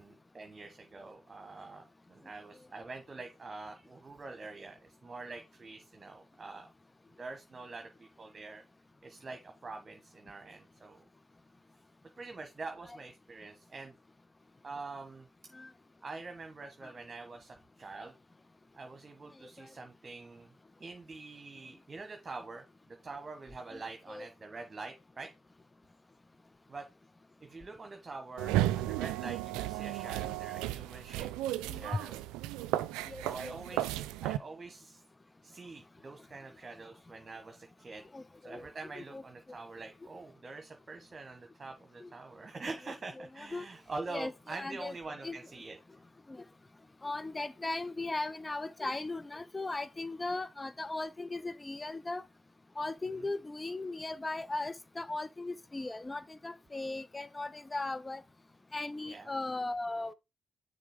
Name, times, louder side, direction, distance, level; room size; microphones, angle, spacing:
voice 1, 0.0-1.8 2.1-6.7 7.2-8.6 9.0-11.1 12.2-13.9 14.6-15.3 16.0-18.1 18.7-20.5 20.8-25.3 26.7-26.8 27.4-31.3 31.7-32.2 33.2-35.0 35.4-38.1 38.4-45.8 53.2-53.3 59.0-59.3, right 3 dB, 35° right, 1.3 m, -45 dB
sound 1, 28.4-34.4, right 14 dB, 85° right, 0.3 m, -34 dB
voice 2, 31.7-32.0 33.1-33.5 38.1-38.7 38.9-39.2 42.0-42.1 43.2-43.6 44.1-45.0 45.2-45.4 46.3-46.4 47.0-52.2 52.8-58.2 58.7-60.1, left 2 dB, 25° left, 0.5 m, -38 dB
6.5 x 4.0 x 5.0 m
hypercardioid pair, 50°, 0 cm